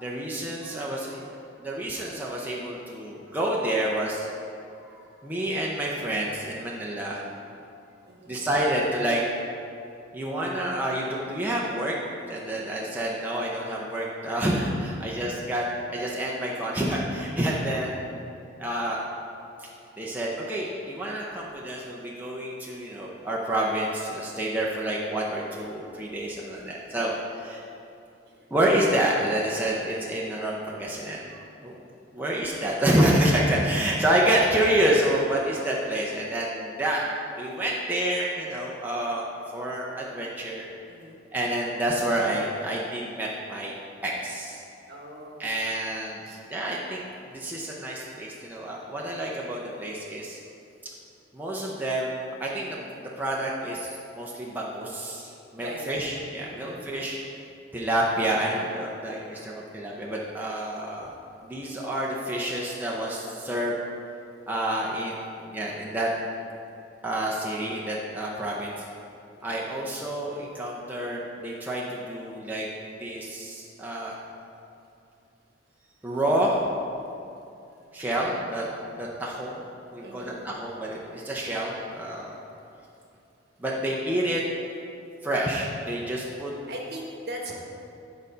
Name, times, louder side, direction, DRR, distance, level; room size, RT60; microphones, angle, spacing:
voice 1, 0.0-1.2 1.6-4.3 4.8-7.2 8.3-9.2 10.1-12.0 12.3-15.6 15.9-18.1 18.6-19.0 19.6-19.7 20.0-27.7 28.5-31.7 32.1-37.0 37.3-39.3 39.5-40.7 41.3-43.7 44.0-44.6 45.4-46.2 46.5-50.4 51.3-52.1 52.4-57.2 57.7-61.1 61.4-63.7 64.5-66.1 67.0-68.8 69.4-72.7 73.0-74.1 76.0-76.7 77.9-78.7 78.9-79.7 79.9-82.3 83.6-84.4 85.2-86.5, right 1 dB, 10° right, -5 dB, 0.6 m, -28 dB
voice 2, 8.1-8.4 26.5-26.6 28.3-28.4 40.9-41.2 44.9-45.5 46.3-46.4 55.6-56.0 56.5-56.8 69.2-69.5 80.0-80.4 86.7-87.6, right 1 dB, 55° right, -1 dB, 1.1 m, -40 dB
8.7 x 3.9 x 5.5 m, 2.6 s
head